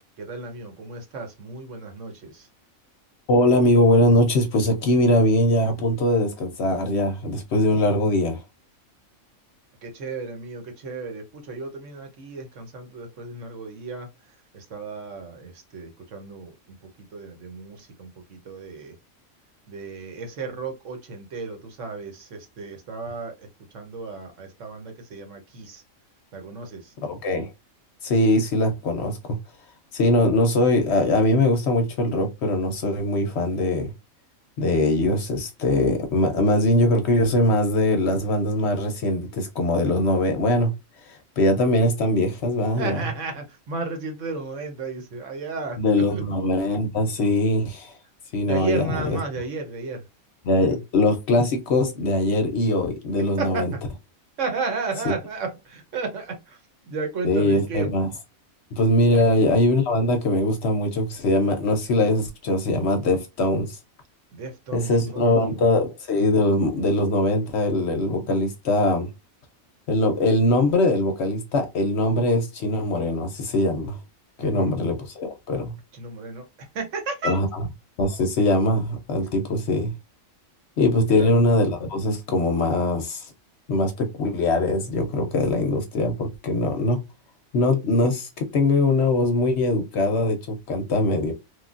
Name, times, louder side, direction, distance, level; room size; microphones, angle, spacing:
voice 1, 0.2-2.5 9.8-19.0 19.7-25.8 26.3-26.9 42.8-46.2 48.5-50.0 50.7-50.8 53.4-53.8 54.4-57.9 59.1-59.3 64.3-65.7 74.4-74.7 75.9-77.4 81.1-81.3, right 4 dB, 65° right, 1.2 m, -34 dB
voice 2, 3.3-8.4 27.0-27.5 28.0-29.4 29.9-33.9 34.6-40.7 41.0-43.0 45.8-47.9 48.3-48.8 50.5-53.7 57.2-58.1 58.7-63.8 64.7-69.1 69.9-74.0 74.4-75.7 77.2-77.5 78.0-79.9 80.8-83.3 83.7-87.0 87.5-91.3, left 1 dB, 60° left, 0.8 m, -21 dB
3.2 x 2.3 x 2.4 m
omnidirectional pair, 1.4 m